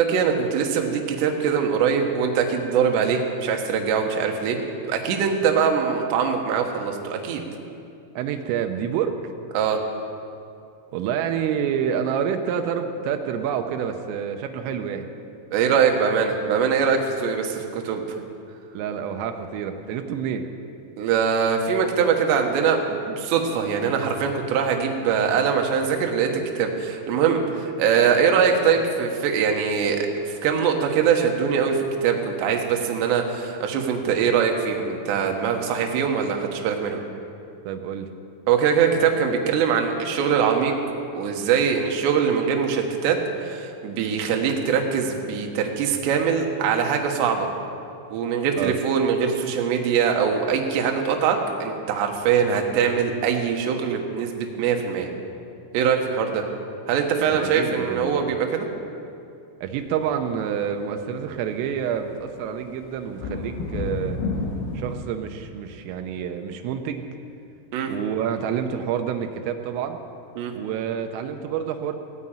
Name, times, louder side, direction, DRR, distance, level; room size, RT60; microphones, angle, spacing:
voice 1, 0.0-4.6 4.8-7.4 9.5-9.8 15.5-18.1 21.0-37.0 38.5-40.8 41.1-47.5 48.1-55.1 55.7-56.4 56.9-58.7 67.7-67.9 70.4-70.5, right 6 dB, 70° right, 2 dB, 3.1 m, -22 dB
voice 2, 8.2-9.3 10.9-15.1 18.7-20.5 37.7-38.1 48.6-48.7 57.3-58.3 59.6-64.2 64.7-67.0 67.9-70.0 70.5-71.9, right 8 dB, 90° right, 6 dB, 3.3 m, -28 dB
sound 1, 59.8-59.9 61.8-61.9 62.2-64.8, left 3 dB, 85° left, 4.5 m, -29 dB
16.5 x 9.5 x 8.8 m, 2.6 s
omnidirectional pair, 6.0 m